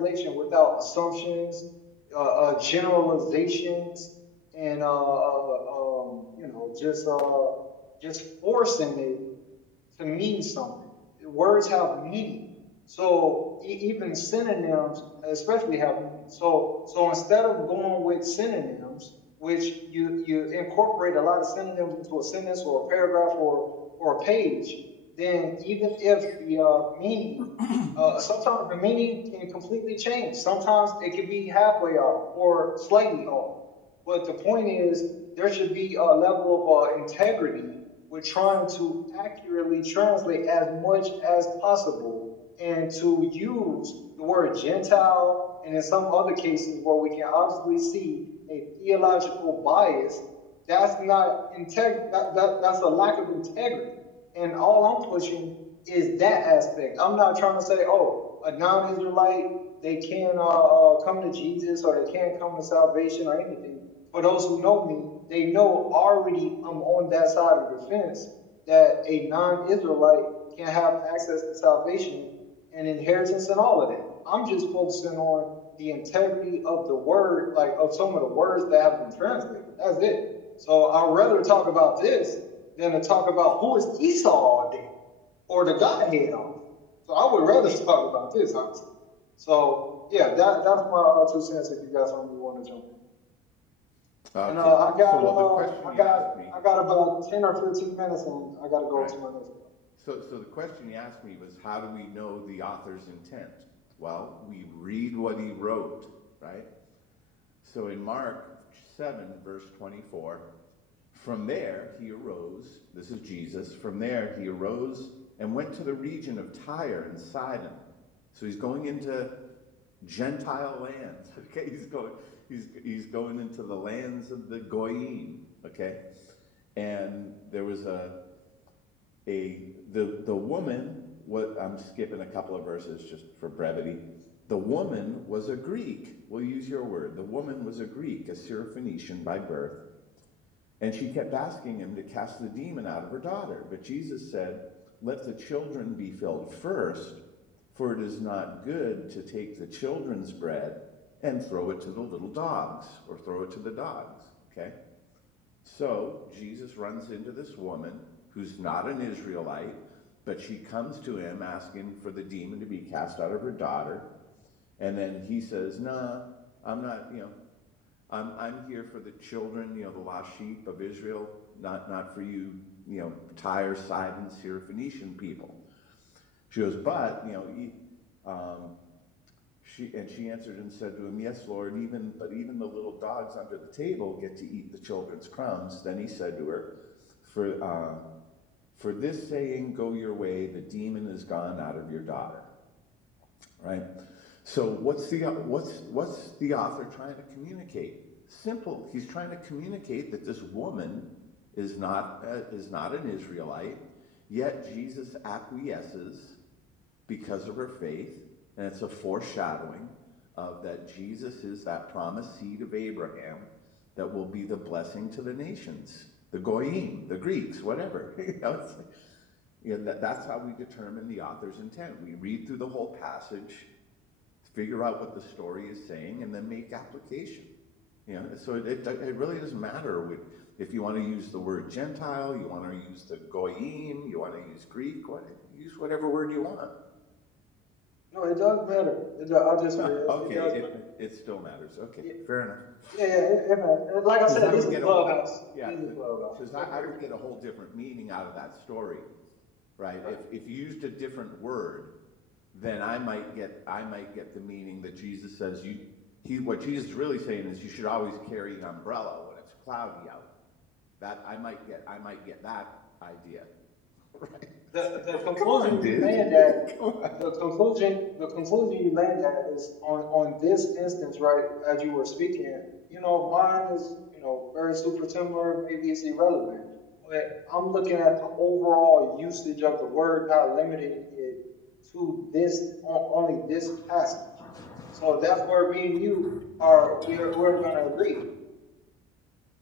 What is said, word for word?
without assumptions, uh, uh, generalizations, and uh, uh, um, you know, just uh, just forcing it to mean something. Words have meaning, so e even synonyms especially have meaning. So so instead of going with synonyms, which you you incorporate a lot of synonyms into a sentence or a paragraph or or a page, then even if the uh, meaning, uh, sometimes the meaning can completely change. Sometimes it can be halfway off or slightly off. But the point is, there should be a level of uh, integrity with trying to accurately translate as much as possible, and to use the word Gentile, and in some other cases where we can obviously see a theological bias. That's not integ- that, that, that's a lack of integrity. And all I'm pushing is that aspect. I'm not trying to say, oh, a non-Israelite, they can't uh, come to Jesus or they can't come to salvation or anything. For those who know me, they know already I'm on that side of the fence that a non-Israelite can have access to salvation and inheritance and all of that. I'm just focusing on the integrity of the word, like of some of the words that have been translated. That's it. So I'd rather talk about this than to talk about who is Esau all day or the Godhead all day. So I would rather talk about this, honestly. So yeah, that, that's my uh, two cents. If you guys want to jump in. Okay. And uh, I got, so uh, I got, I got about ten or fifteen minutes, and I got to go right. to my next one. So, so the question you asked me was, how do we know the author's intent? Well, we read what he wrote, right? So in Mark seven, verse twenty-four, from there he arose, this is Jesus, from there he arose and went to the region of Tyre and Sidon. So he's going into Gentile lands, okay? He's going, he's, he's going into the lands of the Goyim, okay? And there was a, a the, the woman, what I'm skipping a couple of verses just for brevity. The woman was a Greek. We'll use your word. The woman was a Greek, a Syrophoenician by birth. And she kept asking him to cast the demon out of her daughter. But Jesus said, let the children be filled first, for it is not good to take the children's bread and throw it to the little dogs, or throw it to the dogs, okay? So Jesus runs into this woman who's not an Israelite, but she comes to him asking for the demon to be cast out of her daughter. And then he says, nah, I'm not, you know, I'm, I'm here for the children, you know, the lost sheep of Israel, not, not for you, you know, Tyre, Sidon, Syrophoenician people. She goes, but, you know, he, um, she, and she answered and said to him, yes, Lord, even, but even the little dogs under the table get to eat the children's crumbs. Then he said to her, for, um, for this saying, go your way, the demon is gone out of your daughter, right? So what's the, what's, what's the author trying to communicate? Simple. He's trying to communicate that this woman is not, uh, is not an Israelite, yet Jesus acquiesces because of her faith, and it's a foreshadowing of that Jesus is that promised seed of Abraham that will be the blessing to the nations, the Goyim, the Greeks, whatever. you know, it's like, you know, that, that's how we determine the author's intent. We read through the whole passage, figure out what the story is saying, and then make application. You know, so it, it, it really doesn't matter if you want to use the word Gentile, you want to use the Goyim, you want to use Greek, what, use whatever word you want. No, it does matter. It does, I'll just it, okay, it, it, it still matters. Okay, yeah. Fair enough. Yeah, yeah, it, it, like I said, this is Clubhouse. Yeah, because I, I would get a whole different meaning out of that story, right? right. If, if you used a different word, then I might get I might get the meaning that Jesus says you. He what Jesus is really saying is you should always carry an umbrella when it's cloudy out. That I might get I might get that idea. Right. The, the conclusion you land at, the conclusion, the conclusion you land at is on, on this instance, right, as you were speaking, you know, mine is, you know, very super similar, maybe it's irrelevant. But I'm looking at the overall usage of the word, not limiting it to this, only this passage. So that's where me and you are, we're, we're going to agree.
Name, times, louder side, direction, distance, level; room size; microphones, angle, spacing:
voice 1, 0.0-1.6 2.1-4.1 4.5-7.5 8.0-9.2 10.0-10.7 11.2-12.4 13.0-14.9 15.2-16.1 16.4-16.6 16.9-19.1 19.4-23.6 24.0-24.7 25.2-27.4 28.0-33.5 34.1-35.0 35.4-37.7 38.1-42.2 42.6-43.9 44.2-45.3 45.6-48.2 48.5-50.2 50.7-53.8 54.3-55.5 55.9-58.1 58.4-59.4 59.8-63.8 64.1-68.2 68.7-70.2 70.6-72.3 72.7-74.0 74.2-75.4 75.8-80.2 80.7-82.3 82.8-84.8 85.5-86.5 87.1-88.7 89.5-89.8 90.1-92.8 94.5-95.6 96.0-96.2 96.5-99.4 238.1-240.5 242.0-242.1 242.9-245.2 245.6-246.8 250.0-250.1 264.7-266.5 267.2-272.6 272.9-273.9 274.1-276.6 277.0-281.3 281.9-282.6 282.8-284.1 285.0-286.2 286.6-288.2, left 6 dB, 85° left, 1.5 m, -23 dB
voice 2, 25.9-26.3 27.4-27.9 38.3-38.5 94.3-94.7 95.0-96.5 98.9-99.1 100.0-103.5 104.0-105.9 106.4-106.6 107.6-108.3 108.7-110.4 111.1-115.1 115.4-117.8 118.3-119.3 120.0-125.4 125.7-126.3 126.8-128.1 129.3-134.0 134.5-139.7 140.8-144.6 145.0-147.1 147.7-150.8 151.2-154.3 154.6-154.7 155.6-158.0 158.3-160.0 160.3-164.0 164.8-166.2 166.6-167.3 168.1-172.6 172.9-175.3 175.8-176.2 176.5-177.7 178.2-178.7 179.6-186.6 187.0-188.0 188.8-192.4 193.6-197.9 198.3-201.1 201.6-203.7 204.3-206.3 207.1-208.1 208.6-209.9 210.3-213.5 214.0-216.1 216.3-219.2 219.6-223.6 224.5-227.4 228.1-236.7 239.8-242.6 242.8-243.1 244.3-245.1 245.5-245.9 246.4-249.0 249.8-251.9 252.5-255.8 256.2-260.2 261.0-262.6 263.0-263.4 264.1-264.4 264.8-266.2 266.5-267.1, left 7 dB, 55° left, 1.0 m, -34 dB
voice 3, 283.7-284.1 284.4-285.1 286.2-287.6 288.0-288.2, left 3 dB, 20° left, 1.8 m, -46 dB
13.0 x 9.4 x 2.8 m
supercardioid pair, 100°, 17 cm